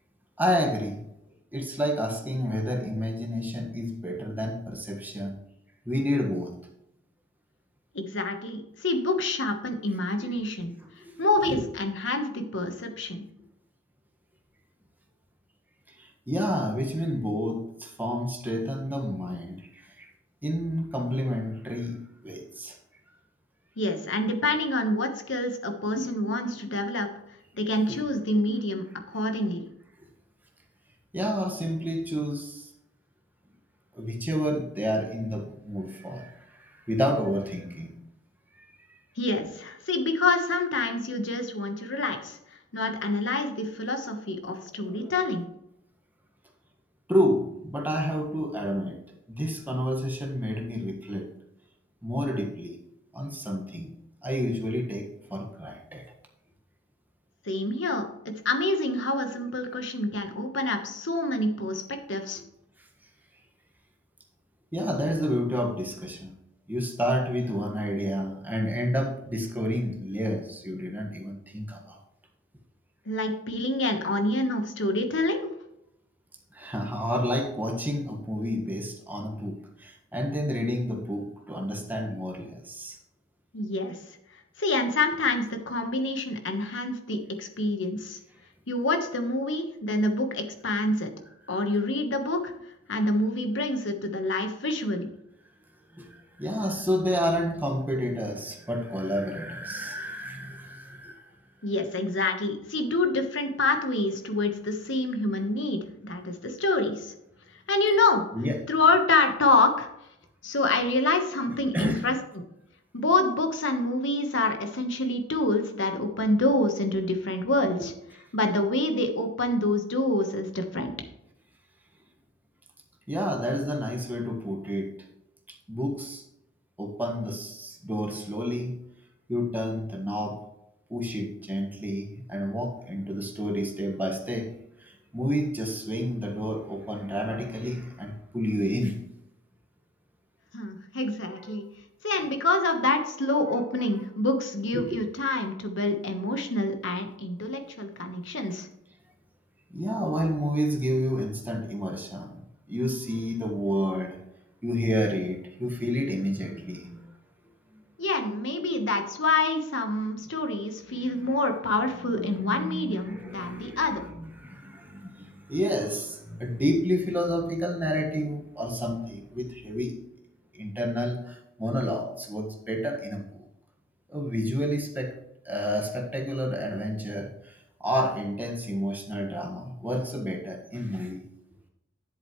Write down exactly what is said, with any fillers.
I agree. It's like asking whether imagination is better than perception. We need both. Exactly. See, books sharpen imagination, movies enhance the perception. Yeah, which means both forms strengthen the mind in complementary ways. Yes, and depending on what skills a person wants to develop, they can choose the medium accordingly. Yeah, or simply choose whichever they are in the mood for without overthinking. Yes, see, because sometimes you just want to relax, not analyze the philosophy of storytelling. True, but I have to admit, this conversation made me reflect more deeply on something I usually take for granted. Same here. It's amazing how a simple question can open up so many perspectives. Yeah, that's the beauty of discussion. You start with one idea and end up discovering layers you didn't even think about. Like peeling an onion of storytelling? Or like watching a movie based on a book and then reading the book to understand more layers. Yes. See, and sometimes the combination enhances the experience. You watch the movie, then the book expands it, or you read the book and the movie brings it to the life visually. Yeah, so they aren't competitors but collaborators. Yes, exactly. See, two different pathways towards the same human need. That is the stories. And you know, Yeah. throughout that talk, so I realized something interesting. Both books and movies are essentially tools that open doors into different worlds, but the way they open those doors is different. Yeah, that's the nice way to put it. Books open the s- door slowly, you turn the knob, push it gently, and walk into the story step by step. Movies just swing the door open dramatically and pull you in. Hmm, exactly. See, and because of that slow opening, books give you time to build emotional and intellectual connections. Yeah, while movies give you instant immersion, you see the world, you hear it, you feel it immediately. Yeah, and maybe that's why some stories feel more powerful in one medium than the other. Yes, a deeply philosophical narrative or something with heavy internal monologues works better in a book. A visually spect- uh, spectacular adventure or intense emotional drama works better in movie.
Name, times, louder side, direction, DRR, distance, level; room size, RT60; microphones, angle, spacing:
voice 1, 0.4-1.0 1.5-5.4 5.8-6.6 10.2-10.3 11.0-11.6 15.9-20.1 20.4-22.8 27.9-28.0 31.1-32.7 33.9-38.0 38.6-38.7 44.8-45.1 47.1-49.0 49.3-51.3 52.0-52.8 53.1-53.9 54.2-56.0 64.7-66.3 66.7-72.0 76.5-83.0 95.9-101.3 108.3-108.6 111.5-112.0 123.1-125.0 125.7-126.2 126.8-128.8 129.3-130.4 130.9-134.5 134.8-139.0 141.5-141.6 142.2-142.3 143.4-143.6 144.7-145.0 149.7-152.4 152.7-154.2 154.6-157.1 157.7-157.8 160.9-161.3 162.0-170.0 170.5-173.5 174.1-175.1 175.4-181.2, equal, 10° right, 2 dB, 1.5 m, -30 dB
voice 2, 7.9-10.7 11.2-13.3 23.8-27.1 27.5-29.6 39.2-42.4 42.7-45.4 57.5-62.4 73.1-75.5 83.5-84.0 84.6-88.2 88.7-91.1 91.5-92.5 92.9-95.1 101.6-107.1 107.7-108.2 108.7-109.9 110.4-112.4 112.9-117.9 118.3-120.9 140.5-141.7 142.0-148.7 158.0-164.1, left 2 dB, 70° left, 6 dB, 1.3 m, -27 dB
10.5 x 7.9 x 3.2 m, 0.81 s
head